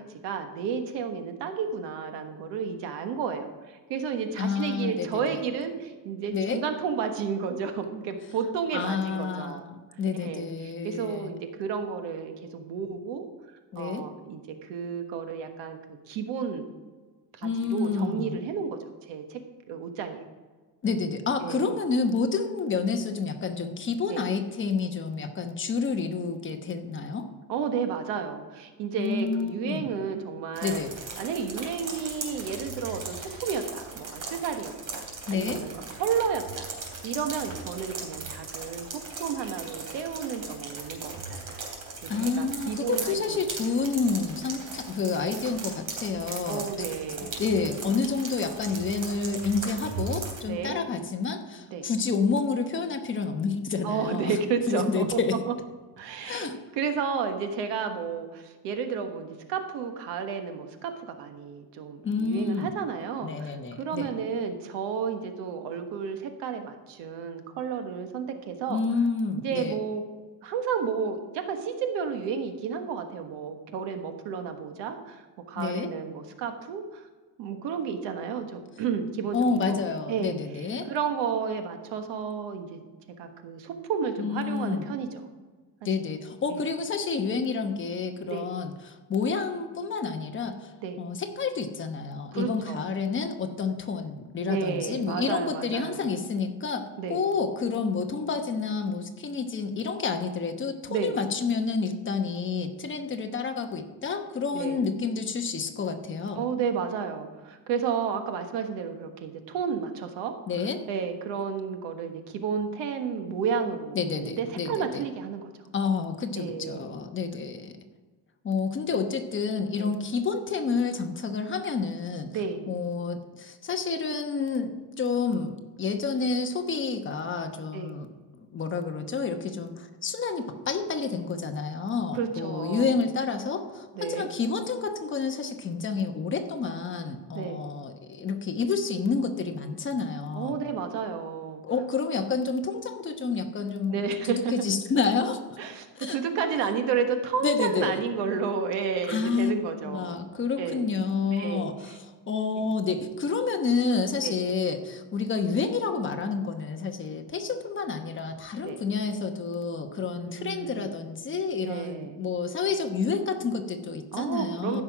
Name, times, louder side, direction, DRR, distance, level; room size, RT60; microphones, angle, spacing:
voice 1, 0.0-9.6 10.2-13.3 13.7-15.8 16.1-16.7 17.4-18.8 19.1-19.4 19.7-20.2 21.4-21.7 24.1-24.2 27.5-30.8 31.2-35.7 36.0-36.7 37.0-41.4 42.0-43.4 46.4-47.4 50.5-50.8 51.7-51.9 53.8-55.2 55.5-55.6 56.0-68.8 69.4-70.0 70.4-75.2 75.5-77.0 77.4-79.8 80.1-82.8 83.2-85.1 85.8-85.9 86.5-86.6 88.3-88.5 90.8-91.0 92.3-92.8 94.5-96.0 97.0-97.2 100.9-101.2 104.5-104.8 106.3-115.4 116.3-116.9 119.8-119.9 122.3-122.8 127.7-127.9 132.1-133.0 133.9-134.3 137.3-137.6 140.3-141.6 143.9-144.7 145.6-150.2 150.6-150.9 151.3-152.0 152.5-152.6 154.2-154.4 158.6-158.8 160.4-160.9 161.7-162.2 164.1-164.8, right 6 dB, 90° right, 6 dB, 1.4 m, -32 dB
voice 2, 4.4-5.4 6.3-6.6 8.7-11.4 13.7-14.0 17.4-18.4 20.8-27.3 29.0-29.9 30.6-30.9 35.3-35.6 42.1-46.7 47.4-54.4 54.7-55.3 56.2-56.6 62.0-62.7 63.2-64.1 68.7-69.8 75.6-75.9 79.3-80.9 84.2-84.8 85.8-90.7 91.0-106.4 110.5-110.8 113.9-115.0 115.7-117.8 118.4-122.3 122.7-128.1 128.5-140.6 141.6-145.4 146.0-146.2 147.4-148.0 149.1-149.6 149.8-164.8, left 5 dB, 30° left, 5 dB, 1.0 m, -29 dB
sound 1, 30.6-50.4, right 4 dB, 50° right, 3.2 m, -38 dB
15.0 x 6.1 x 4.8 m, 1.4 s
cardioid pair, 145°, 41 cm